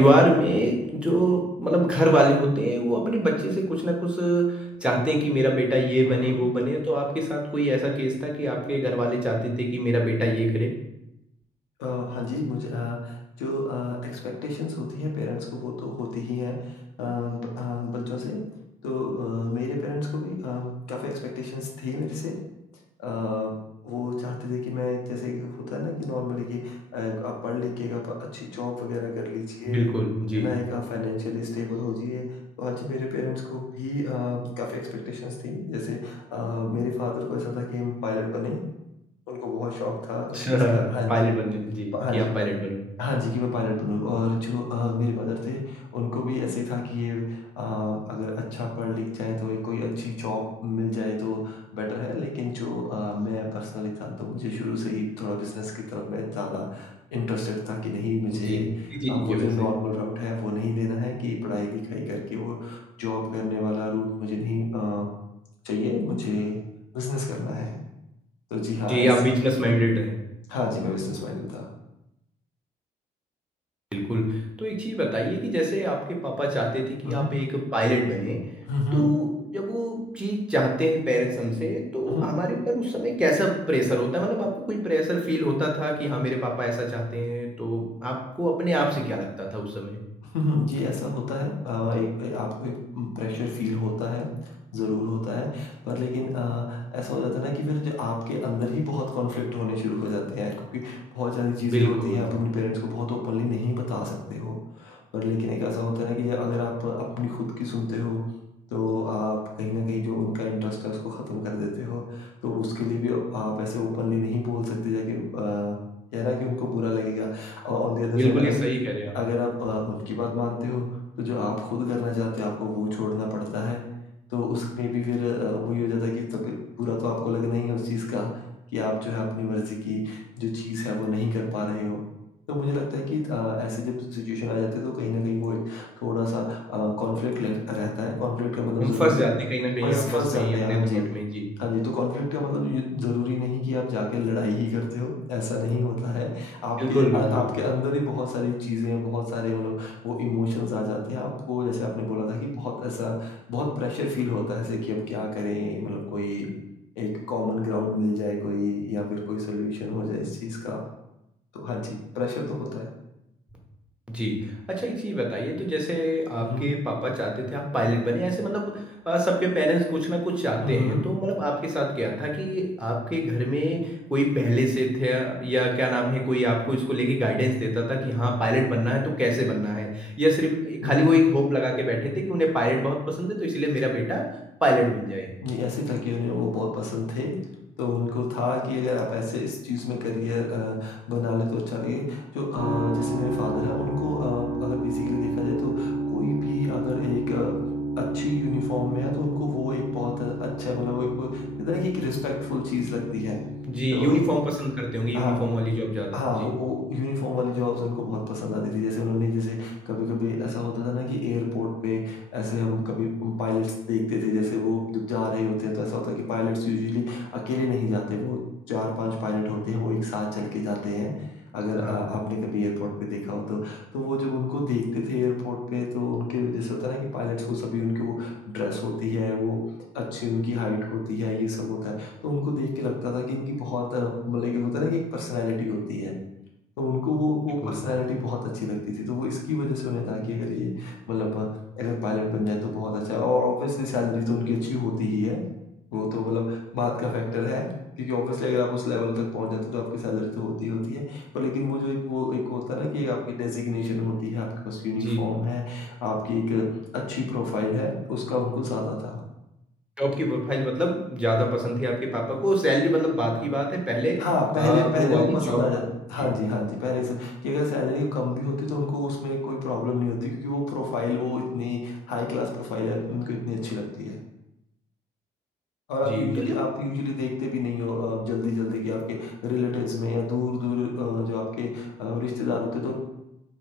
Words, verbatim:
परिवार में जो मतलब घर वाले होते हैं वो अपने बच्चे से कुछ ना कुछ चाहते हैं कि मेरा बेटा ये बने वो बने तो आपके साथ कोई ऐसा केस था कि आपके घर वाले चाहते थे कि मेरा बेटा ये करे? अ, हाँ जी, मुझे अ, जो अ, एक्सपेक्टेशंस होती है पेरेंट्स को वो तो होती ही है अ, ब अ, बच्चों से। तो अ, मेरे पेरेंट्स को भी अ, काफ़ी एक्सपेक्टेशंस थी मेरे से। अ, वो चाहते थे कि मैं जैसे होता है ना कि नॉर्मली कि अ, आप पढ़ लिख के आप अच्छी जॉब वगैरह कर लीजिए, बिल्कुल, है जी। ना? एक फाइनेंशियली स्टेबल हो जाइए। तो हाँ जी, मेरे पेरेंट्स को भी अ, काफ़ी एक्सपेक्टेशंस थी। जैसे अ, मेरे फादर को ऐसा था कि हम पायलट बने, उनको बहुत शौक था उस चीज़ का। हाँ जी, पायलट बनने जी, हाँ कि आप जी। पायलट बनो। हाँ जी, कि मैं पायलट बनूँ और जो अ, मेरे मदर थे, उनको भी ऐसे ही था कि ये अ, अगर अच्छा पढ़ लिख जाएँ तो एक कोई अच्छी जॉब मिल जाए तो बेटर है। लेकिन जो अ, मैं पर्सनली था तो मुझे शुरू से ही थोड़ा बिज़नेस की तरफ मैं ज़्यादा इंटरेस्टेड था कि नहीं जी, मुझे किसी अ, चीज़ की वो जो वजह से? नॉर्मल रूट है वो नहीं लेना है कि पढ़ाई-लिखाई करके वो जॉब करने वाला रूट मुझे नहीं अ, चाहिए, मुझे बिज़नेस करना है। तो जी हाँ, जी, आप ऐसे बिज़नेस माइंडेड हैं। हाँ जी, मैं बिज़नेस माइंडेड था। बिल्कुल, तो एक चीज़ बताइए कि जैसे आपके पापा चाहते थे कि हुँ, हुँ। आप एक पायलट बनें, हुँ, हुँ। तो जब वो चीज़ चाहते हैं पेरेंट्स हमसे, तो हुँ, हुँ। हमारे ऊपर उस समय कैसा प्रेशर होता है? मतलब आपको कोई प्रेशर फ़ील होता था कि हाँ, मेरे पापा ऐसा चाहते हैं, तो आपको अपने आप से क्या लगता था उस समय? हुँ, हुँ। जी, ऐसा होता है। अ, एक ए आपको एक उम, प्रेशर फ़ील होता है, ज़रूर होता है। पर लेकिन अ, ऐसा हो जाता है ना कि फिर जो आपके अंदर ही बहुत कॉन्फ्लिक्ट होने शुरू हो जाते हैं क्योंकि बहुत ज़्यादा चीज़ें होती हैं, बिल्कुल, आप अपने पेरेंट्स को बहुत ओपनली नहीं बता सकते हो। पर लेकिन एक ऐसा होता है ना कि अगर आप अपनी खुद की सुनते हो, तो आप कहीं न कहीं जो उनका इंटरेस्ट है उसको ख़त्म कर देते हो। तो उसके लिए भी आप ऐसे ओपनली नहीं बोल सकते जाके अ, क्या है ना कि उनको बुरा लगेगा। अ, ऑन द अदर साइड बिल्कुल, ये अगर सही कह रहे हैं आप। अगर आप अ, उनकी बात मानते हो, तो जो आप खुद करना चाहते हो आपको वो छोड़ना पड़ता है। तो उसमें भी फिर अ, वही हो जाता है कि तब बुरा तो आपको लगना ही है उस चीज़ का, कि आप जो है अपनी मर्ज़ी की जो चीज़ है वो नहीं कर पा रहे हो। तो मुझे लगता है कि अ, ऐसे जब सिचुएशन आ जाती है तो कहीं न कहीं वो एक थोड़ा-सा अ, कॉन्फ्लिक्ट ल रहता है। कॉन्फ्लिक्ट का मतलब हम ज़रूरी फँस नहीं जाते हैं कहीं न कहीं फँस आपस फँस में ही जाते हैं, अपने हाँ जी। दौड़ में। जी। हाँ जी, तो कॉन्फ्लिक्ट का मतलब ये ज़रूरी नहीं कि आप जाके लड़ाई ही करते हो, ऐसा नहीं होता है। आपके बिल्कुल, अ, बिल्कुल। आपके अंदर ही बहुत सारी चीज़ें, बहुत सारे मतलब वो इमोशंस आ जाते हैं। आपको जैसे आपने बोला था कि बहुत ऐसा बहुत प्रेशर फ़ील होता है ऐसे कि अब क्या करें? मतलब कोई एक कॉमन ग्राउंड मिल जाए कोई या फिर कोई सॉल्यूशन हो जाए इस चीज़ का। तो हाँ जी, प्रेशर तो होता है। जी। अच्छा एक चीज़ बताइए तो जैसे हुँ, हुँ। आपके पापा चाहते थे आप पायलट बने ऐसे मतलब अ, सबके पेरेंट्स कुछ ना कुछ हुँ, चाहते हैं। हुँ। तो मतलब आपके साथ क्या था कि आपके घर में कोई पहले से थे या क्या नाम है कोई आपको इसको लेके गाइडेंस देता था कि हाँ पायलट बनना है तो कैसे बनना है? या सिर्फ़ ए, हुँ, खाली हुँ। वो एक होप लगा के बैठे थे कि उन्हें पायलट बहुत पसंद है तो इसीलिए मेरा बेटा पायलट बन जाए? नहीं, ऐसे था कि उन्हें वो बहुत पसंद थे, तो उनको था कि अगर आप ऐसे इस चीज़ में करियर अ, बना लें तो अच्छा लगे। जो अ, जैसे मेरे फ़ादर हैं उनको अ, अगर बेसिकली देखा जाए तो कोई भी अगर एक अ, अच्छी यूनिफ़ॉर्म में है तो उनको वो एक बहुत अच्छा मतलब वो एक कहते हैं ना कि एक रिस्पेक्टफुल चीज़ लगती है। जी, तो यूनिफ़ॉर्म पसंद करते होंगे, हाँ। यूनिफ़ॉर्म वाली जॉब ज़्यादा। हाँ, वो जी। वो यूनिफ़ॉर्म वाली जॉब्स उनको बहुत पसंद आती थी। जैसे उन्होंने जैसे कभी-कभी ऐसा होता था ना कि एयरपोर्ट पे ऐसे हम कभी उम, पायलट्स देखते थे, जैसे वो जब जा रहे होते हैं तो ऐसा होता है कि पायलट्स यूजुअली अकेले नहीं जाते, वो चार पाँच पायलट होते हैं, वो एक साथ चल के जाते हैं। अगर अ, हाँ। आपने कभी एयरपोर्ट पे देखा हो तो। तो वो जब उनको देखते थे एयरपोर्ट पे तो उनके जैसे होता है ना कि पायलट्स वो सभी उनकी वो ड्रेस होती है, वो अच्छी उनकी हाइट होती है, ये सब होता है। तो उनको देख के लगता था कि इनकी बहुत अ, मतलब एक होता है ना कि एक पर्सनैलिटी होती है। तो उनको वो वो बिल्कुल। पर्सनैलिटी बहुत अच्छी लगती थी, तो वो इसकी वज़ह से उन्हें था कि अगर ये मतलब अगर पायलट बन जाएँ तो बहुत अच्छा है और ऑब्वियसली सैलरी तो उनकी अच्छी होती ही है। वो तो मतलब बात का फैक्टर है, क्योंकि ऑब्वियसली अगर आप उस लेवल तक पहुँच जाते हो तो आपकी सैलरी तो होती ही होती है। पर लेकिन वो जो एक वो एक होता है ना कि आपकी डेज़िग्नेशन होती है, आपके पास जी। यूनिफ़ॉर्म है, आपकी एक अच्छी प्रोफ़ाइल है, उसका उनको ज़्यादा था। जॉब की प्रोफ़ाइल मतलब ज़्यादा पसंद थी आपके पापा को, सैलरी मतलब बाद की बात है, पहले हाँ, पहले अ, वो पहले वो वाली पसंद आ जॉब। जाता हाँ जी। जी, हाँ जी, पहले से कि अगर सैलरी कम भी होती तो उनको उसमें कोई प्रॉब्लम नहीं होती क्योंकि वो प्रोफ़ाइल वो इतनी हाई क्लास प्रोफ़ाइल है, उनको इतनी अच्छी लगती है। और आप जी, तो यूजुअली जब आप यूजुअली देखते भी नहीं हो अ, जल्दी-जल्दी कि आपके रिलेटिव्स में या दूर-दूर अ, जो आपके अ, रिश्तेदार होते हैं तो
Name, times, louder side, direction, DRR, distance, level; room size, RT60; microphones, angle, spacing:
voice 1, 0.0-10.7 29.7-30.5 40.3-42.8 58.3-58.6 58.9-59.7 68.9-70.1 73.9-78.5 78.9-90.0 101.6-102.3 118.1-119.2 138.8-140.0 140.3-141.5 146.8-147.4 164.1-184.3 184.6-185.3 203.7-206.5 221.8-222.0 237.6-237.8 254.9-255.2 260.0-264.2 264.6-265.6 266.2-266.3 276.1-276.6, equal, 5° right, -1 dB, 0.8 m, -25 dB
voice 2, 6.1-6.4 11.8-18.4 18.8-22.3 23.0-23.5 23.8-28.0 28.3-29.9 30.3-38.6 39.3-41.3 41.9-42.3 43.0-65.1 65.6-66.6 66.9-67.7 68.5-69.1 70.5-71.7 77.1-77.3 78.7-79.1 82.1-82.3 90.2-108.2 108.7-115.8 116.1-118.6 119.1-120.9 121.2-123.8 124.3-128.4 128.7-132.0 132.5-139.2 139.8-141.0 141.6-156.5 157.0-160.8 161.5-162.9 166.4-166.7 170.6-171.1 180.8-181.1 185.4-187.3 187.8-197.6 198.0-203.4 203.9-204.2 205.1-205.4 206.1-218.4 218.7-221.3 221.5-229.6 229.9-236.1 236.8-241.5 241.8-245.4 245.9-247.7 248.0-256.6 256.9-259.2 264.2-265.8 266.1-274.2 275.9-282.9, left 3 dB, 80° left, 0 dB, 0.5 m, -28 dB
sound 1, 192.6-208.5, right 2 dB, 75° right, 0.7 m, -32 dB
3.0 x 2.3 x 3.1 m, 0.86 s
hypercardioid pair, 40°, 21 cm